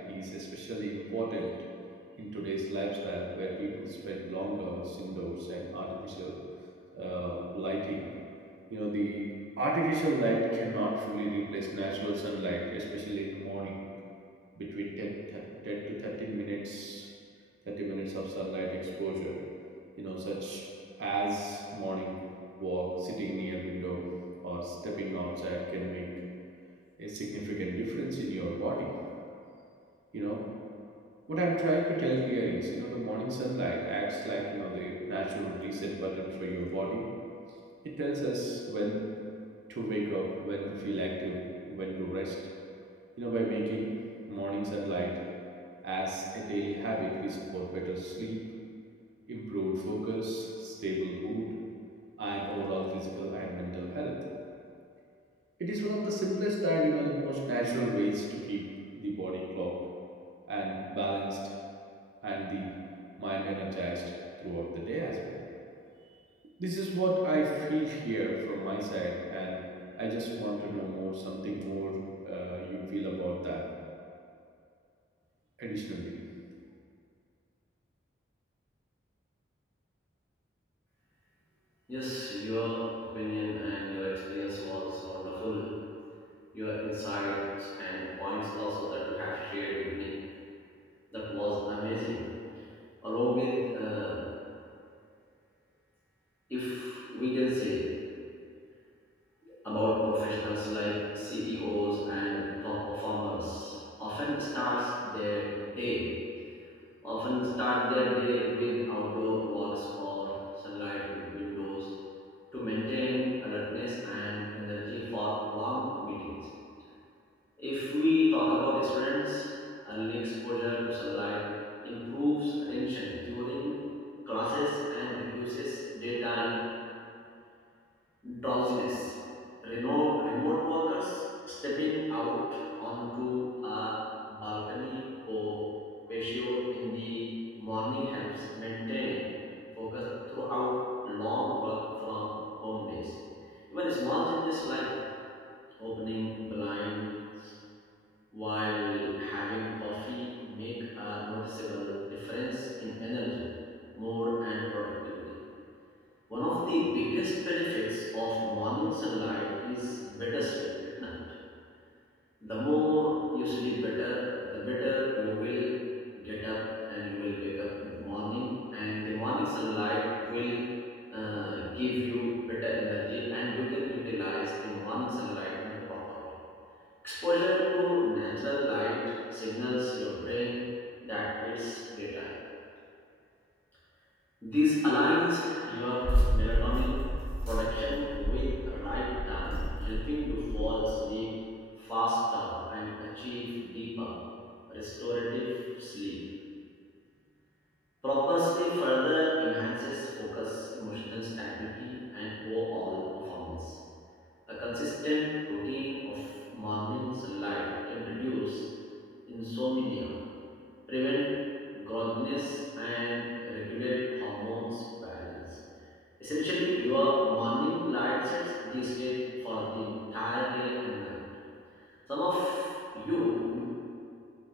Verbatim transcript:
is especially important in today's lifestyle where people spend long hours indoors and artificial uh, lighting. You know, the artificial light cannot fully replace natural sunlight, especially in the morning. Between ten to thirty minutes, thirty minutes of sunlight exposure, you know, such as morning walk, sitting near window, or stepping outside can make a significant difference in your body. You know, what I'm trying to tell here is, you know, the morning sunlight acts like, you know, the natural reset button for your body. It tells us when to wake up, when to feel active, when to rest. You know, by making morning sunlight as a daily habit, we support better sleep, improved focus, stable mood, and overall physical and mental health. It is one of the simplest and, you know, the most natural ways to keep the body clock and balanced and the mind energized throughout the day as well. This is what I feel here from my side, and I just want to know more, something more uh, you feel about that additionally. Yes, your opinion and your experience was wonderful. Your insights and points also that you have shared with me, that was amazing. Along with, uh, if we can say about professionals like C E Os and top performers, often starts their day, often start their day with outdoor walks or sunlight in windows to maintain alertness and energy for long meetings. If we talk about students, early exposure to sunlight improves attention during classes and reduces daytime drowsiness. Reno- remote workers stepping out onto a balcony or patio in the morning helps maintain focus throughout long work from home days. Even small changes like opening blinds while having coffee make a noticeable difference in energy, mood, and productivity. One of the biggest benefits of morning sunlight is better sleep at night. The more you sleep better, the better you will get up and you will wake up in the morning, and the morning sunlight will uh, give you better energy, and you can utilize the morning sunlight in a proper way. Exposure to natural light signals your brain that it's daytime. This aligns your melatonin production with right time, helping you fall asleep faster and achieve deeper restorative sleep. Proper sleep further enhances focus, emotional stability, and overall performance. A consistent routine of morning sunlight can reduce insomnia, prevent grogginess, and regulate hormones balance. Essentially, your morning light sets the stage for the entire day and night. Some of you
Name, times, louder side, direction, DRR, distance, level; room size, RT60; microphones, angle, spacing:
voice 1, 0.1-1.6 2.2-6.4 6.9-8.1 8.7-9.3 9.6-13.8 14.6-17.1 17.7-19.4 20.0-20.6 21.0-22.2 22.6-24.0 24.4-26.1 27.0-28.9 30.1-30.4 31.3-37.0 37.8-39.0 39.7-41.4 41.7-42.4 43.2-43.9 44.3-45.2 45.8-48.4 49.3-51.5 52.2-54.2 55.6-58.7 59.0-59.8 60.5-61.6 62.2-62.8 63.2-64.0 64.4-65.4 66.6-69.6 70.0-73.6 75.6-76.2, right 1 dB, 65° right, -2 dB, 0.4 m, -33 dB
voice 2, 81.9-85.7 86.5-90.1 91.1-92.2 92.5-92.6 93.0-94.3 96.5-97.8 99.4-106.1 107.0-111.9 112.5-116.4 117.6-119.5 119.8-121.4 121.8-123.8 124.3-126.6 128.2-129.1 129.6-134.0 134.3-135.6 136.1-137.3 137.6-139.3 139.8-140.7 141.0-143.1 143.7-144.9 145.8-147.5 148.3-153.5 153.9-155.3 156.3-161.1 162.4-165.7 166.1-166.6 166.9-170.6 171.1-176.2 177.0-180.6 181.0-182.3 184.4-187.0 187.4-191.3 191.8-194.1 194.7-196.2 198.0-203.8 204.5-208.6 209.3-210.2 210.9-211.3 211.7-215.6 216.2-221.2 222.1-223.6, left 1 dB, 10° left, -10 dB, 0.8 m, -32 dB
sound 1, 186.0-190.9, equal, 30° right, 1.0 m, -30 dB
3.9 x 2.7 x 2.4 m, 2.4 s
head